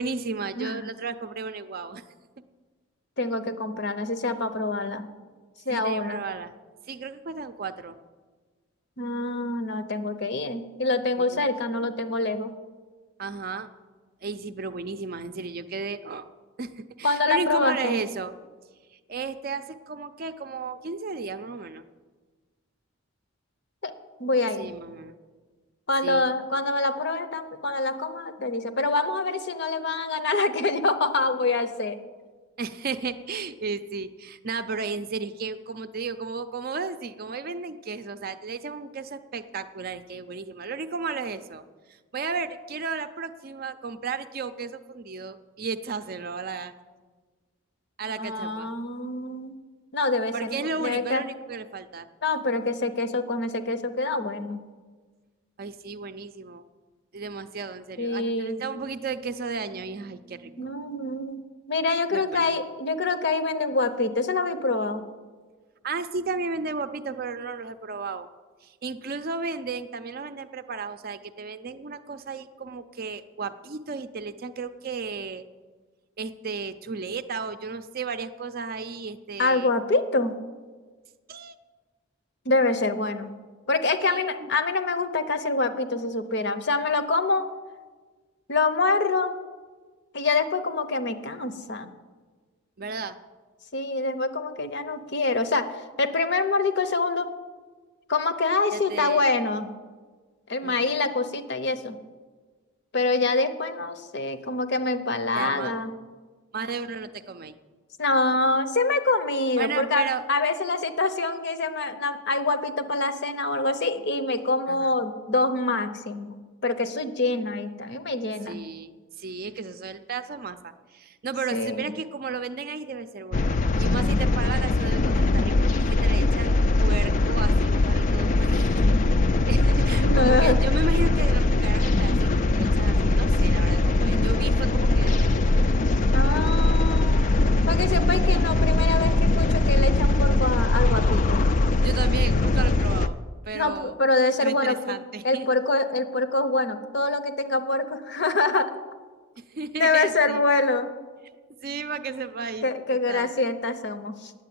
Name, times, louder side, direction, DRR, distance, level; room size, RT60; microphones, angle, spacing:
voice 1, 0.0-2.0 5.7-6.5 6.9-8.0 11.2-11.5 13.2-13.7 14.2-16.3 16.6-18.3 18.9-21.8 24.6-25.1 26.0-26.2 32.6-41.6 41.9-46.7 48.0-48.7 50.3-52.1 55.6-56.6 57.1-61.3 62.1-62.5 65.8-68.3 68.6-75.5 76.2-79.7 81.3-81.6 84.1-84.5 92.8-93.2 98.7-99.3 100.6-100.9 105.3-105.7 106.5-107.5 109.6-110.2 114.7-114.9 118.4-118.9 119.2-128.7 129.4-135.4 141.8-143.2 143.4-144.0 144.4-145.5 149.4-150.4 151.6-152.7 153.1-153.3, right 4 dB, 45° right, 10 dB, 0.5 m, -34 dB
voice 2, 0.6-0.9 3.2-5.1 5.7-6.2 9.0-12.5 17.0-18.0 23.8-23.9 24.2-24.7 25.9-32.0 48.2-49.6 49.9-51.2 52.2-54.6 58.0-58.6 60.6-61.4 61.7-65.0 79.4-80.4 82.5-83.3 83.7-87.5 88.5-89.3 90.1-91.9 93.7-95.7 96.0-97.3 98.1-99.7 100.5-102.0 102.9-105.9 108.0-118.6 121.5-121.9 130.0-130.6 136.1-137.3 137.6-141.5 143.5-145.0 145.2-148.7 149.8-150.9 152.6-154.3, left 3 dB, 50° left, 10 dB, 0.7 m, -25 dB
sound 1, 123.3-143.1, left 2 dB, 35° left, 0.3 m, -21 dB
9.6 x 7.8 x 9.3 m, 1.4 s
head